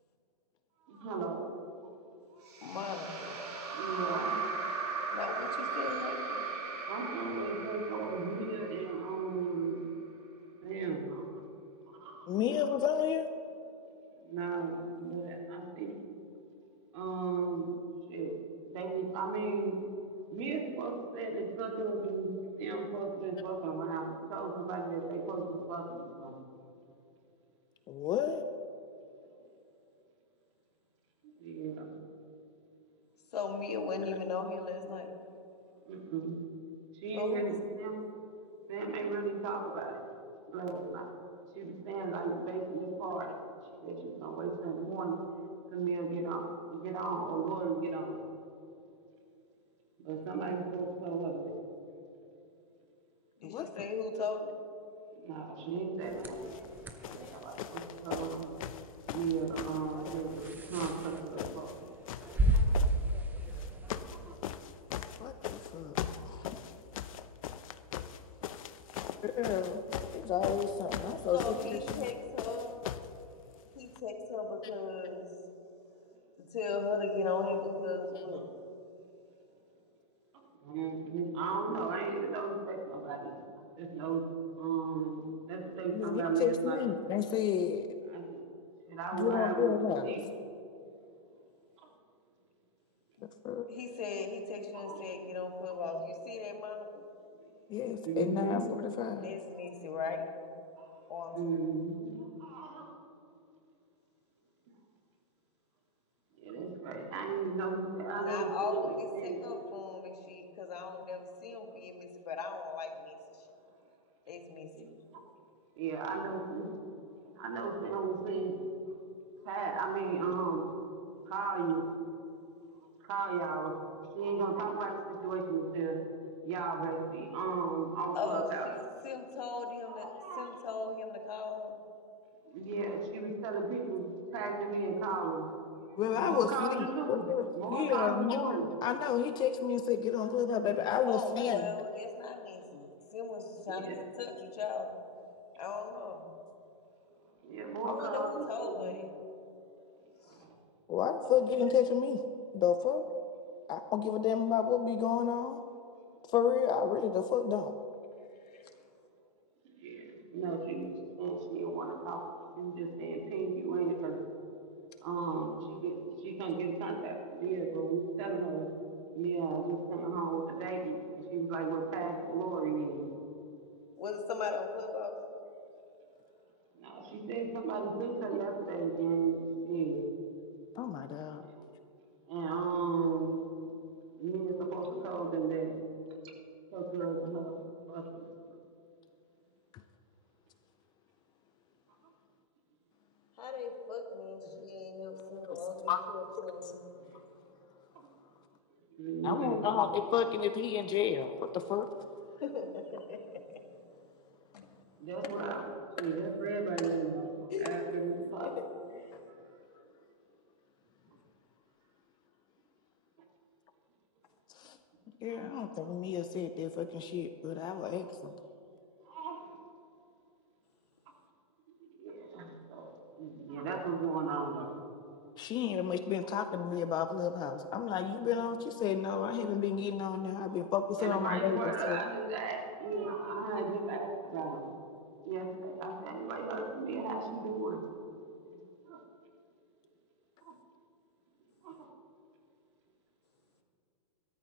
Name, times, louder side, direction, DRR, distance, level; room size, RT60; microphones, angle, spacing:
voice 1, 0.9-1.4 3.7-4.5 6.9-9.9 10.6-11.4 11.9-12.4 14.2-16.0 16.9-17.7 18.1-18.4 18.6-19.8 20.3-26.4 31.4-31.9 35.8-36.4 36.9-38.0 38.7-40.0 40.5-41.0 41.5-43.3 43.8-45.2 45.7-48.2 50.0-51.5 55.2-56.6 57.1-58.6 59.1-61.9 78.3-78.4 80.3-83.4 83.7-84.2 84.6-86.8 88.1-88.4 88.9-89.7 90.0-90.2 94.7-95.0 95.7-95.8 98.0-98.6 101.3-102.9 106.4-109.5 114.7-115.2 115.8-116.7 117.4-118.6 119.4-120.7 121.3-121.9 123.1-123.7 124.1-126.0 126.4-128.7 129.9-130.6 132.5-135.5 135.9-137.3 137.6-138.7 143.7-144.0 147.4-148.9 150.2-150.5 159.6-162.2 162.6-164.2 165.0-168.7 169.1-173.1 176.7-180.0 181.4-181.7 182.3-183.4 184.2-185.7 186.7-187.6 187.9-188.3 194.4-194.5 197.0-197.1 197.9-198.1 198.9-199.6 205.0-205.6 206.0-208.5 211.1-211.2 219.1-219.5 221.8-222.9 223.2-224.7 231.0-234.7 235.2-237.8 238.5-239.0 240.5-240.6 241.6-241.9, right 4 dB, 50° right, 1 dB, 2.5 m, -35 dB
sound 1, 2.5-9.7, right 5 dB, 75° right, 4.1 m, -38 dB
voice 2, 2.6-3.5 5.1-6.5 33.3-35.1 37.1-37.6 53.4-54.5 71.3-72.8 73.8-75.3 76.4-78.4 93.7-97.0 99.2-100.3 101.1-101.6 108.2-113.2 114.3-114.9 128.1-131.8 141.1-145.0 145.6-146.3 147.8-149.1 150.3-150.4 158.5-158.6 174.0-175.2 193.4-196.8 202.4-202.8 203.1-203.4 204.5-204.7 207.5-207.7 208.4-208.7 208.9-209.1, left 4 dB, 80° left, 3 dB, 2.1 m, -38 dB
voice 3, 12.3-13.3 27.9-28.4 53.4-53.9 65.2-66.5 69.2-69.8 70.1-72.1 85.9-88.0 89.1-90.2 93.4-93.7 97.7-99.3 136.0-141.7 150.9-152.2 152.5-153.0 153.7-155.6 156.3-157.7 180.8-181.5 189.7-189.8 195.5-195.6 195.9-196.0 199.2-201.9 214.5-214.8 215.2-218.3 225.4-232.0, left 8 dB, 20° left, 10 dB, 0.5 m, -32 dB
sound 2, 56.0-64.4, right 1 dB, 10° right, 0.9 m, -35 dB
sound 3, 56.4-56.7 57.0-60.5 60.8-61.8 62.1-62.9 63.5-64.2 64.4-73.1 74.0-74.1, left 10 dB, 60° left, 0.8 m, -40 dB
22.5 x 13.5 x 3.1 m, 2.7 s
hypercardioid pair, 140°, 20 cm